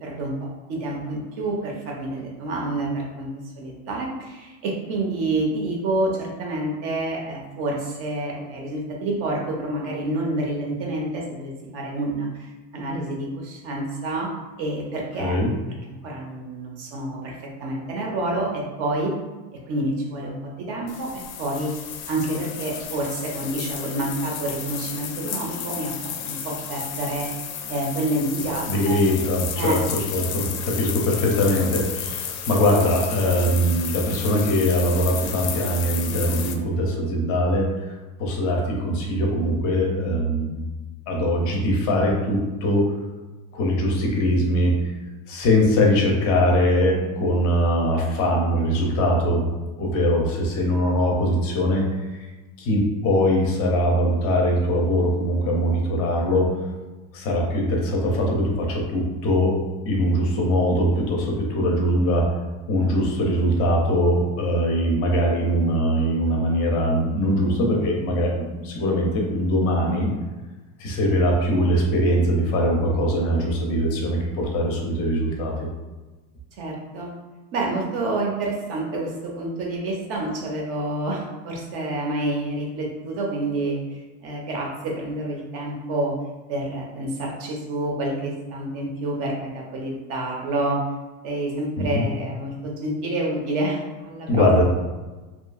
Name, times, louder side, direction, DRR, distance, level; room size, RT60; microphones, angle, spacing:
voice 1, 0.0-3.3 3.6-14.3 14.6-15.4 16.0-19.1 19.7-21.7 22.1-25.9 26.2-29.0 29.6-29.8 76.6-77.1 77.5-86.1 86.5-90.8 91.2-94.5, right 2 dB, 35° right, -1 dB, 0.5 m, -28 dB
voice 2, 15.2-15.5 28.7-37.7 38.2-40.6 41.1-42.9 43.5-44.7 45.3-49.4 49.8-51.8 52.6-56.5 57.1-59.6 59.8-62.3 62.7-70.1 70.8-75.5 91.8-92.0 94.3-94.6, equal, 35° left, 0 dB, 0.5 m, -21 dB
sound 1, 20.9-36.5, left 8 dB, 80° left, 0.5 m, -33 dB
2.7 x 2.4 x 2.3 m, 1.2 s
supercardioid pair, 155°, 41 cm